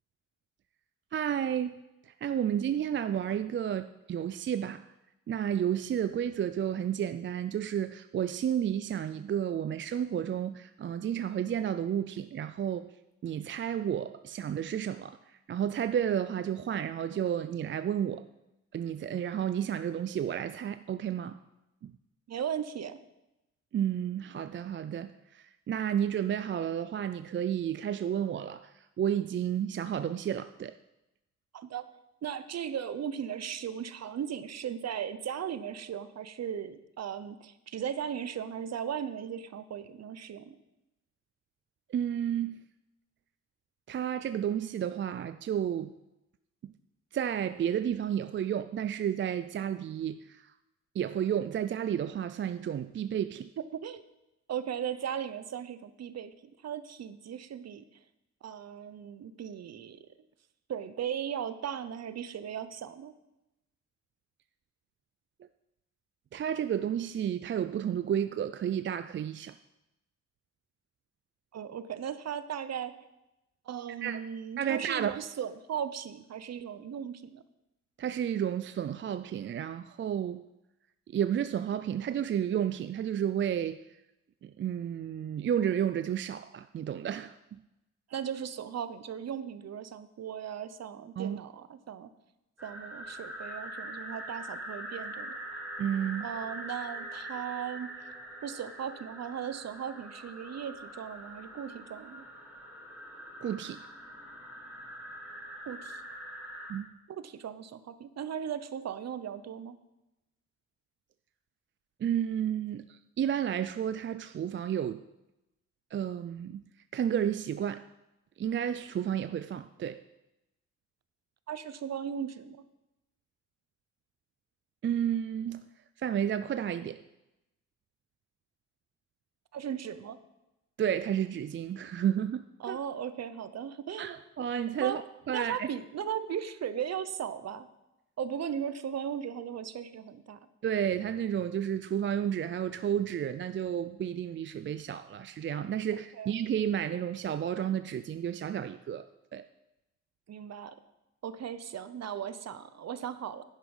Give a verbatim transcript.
嗨，哎，我们今天来玩儿一个游戏吧。那游戏的规则就很简单，就是我心里想一个我们生活中嗯、呃经常会见到的物品，然后你猜我想的是什么，然后猜对了的话就换，然后就你来问我，你猜，然后你想这个东西我来猜，OK 吗？没问题。嗯，好的好的。那你准备好了的话，你可以开始问我了。我已经想好东西了，对。好的，那这个物品的使用场景是在家里面使用，还是嗯只在家里面使用，还是在外面的一些场合也能使用呢？嗯。它这个东西的话，就在别的地方也会用，但是在家里也会用。在家里的话，算一种必备品。OK，在家里面算是一种必备品。它的体积是比嗯比水杯要大呢，还是比水杯要小呢？它这个东西它有不同的规格，可以大可以小。呃，OK，那它大概嗯大概大的，它是一种损耗品还是一种用品呢？它是一种损耗品，然后也不是损耗品，它就是用品，它就是会嗯用着用着就少了，你懂的。那就是损耗品，就是用品，比如说像锅呀、像电脑哦，啊、像像那种水杯啊这种，就是它大小不会变动的。嗯，嗯，那它是损耗品的话，它的损耗品是一个液体状的呢，还是固体状的呢？固体。固体，固体状的损耗品。那它是在厨房用的比较多吗？嗯，一般来说，它厨房有，嗯，看个人习惯，应该厨房也会放。对。它是厨房用纸吗？嗯，范围再扩大一点。它是纸吗？对，它是纸巾。哦，OK，好的。哇，你猜的好它那快！它比那它比水杯要小吧？哦，不过你说厨房用纸，它就会确实很大。对，它那种就是厨房用纸，还有抽纸，那就不一定比水杯小了，是这样。但是你 OK，也可以买那种小包装的纸巾，就小小一个。对。明白了。OK，行，那我想我想好了。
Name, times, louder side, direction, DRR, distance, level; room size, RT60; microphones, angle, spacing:
voice 1, 1.1-1.8 2.1-4.8 5.3-12.9 13.2-18.2 18.7-21.4 21.8-21.9 23.7-30.7 41.9-42.6 43.9-45.9 46.6-46.7 47.1-50.5 50.9-53.5 66.3-69.6 74.0-74.2 74.6-75.2 78.0-80.4 81.1-83.8 84.4-87.4 91.2-91.4 95.8-96.3 103.4-103.8 106.7-106.9 112.0-115.0 115.9-116.6 116.9-117.9 118.4-120.0 124.8-125.6 126.0-127.0 130.8-132.8 134.0-135.7 140.6-149.1 149.3-149.5, right 9 dB, 40° right, 12 dB, 0.4 m, -31 dB
voice 2, 22.3-23.0 31.5-31.9 32.2-40.6 53.6-54.0 54.5-56.3 56.6-57.8 58.4-60.1 60.7-63.1 71.5-72.9 73.7-77.4 88.1-92.1 92.6-95.4 96.2-97.9 98.4-102.3 105.7-106.0 107.1-109.8 121.5-122.6 129.5-130.2 132.6-134.2 134.8-135.0 135.3-137.7 138.2-140.4 146.2-146.3 150.3-150.7 151.2-153.4, right 8 dB, 55° right, 13 dB, 0.9 m, -37 dB
sound 1, 92.6-106.7, right 1 dB, 5° right, 4.5 m, -43 dB
10.5 x 10.0 x 5.4 m, 0.93 s
cardioid pair, 100°, 30 cm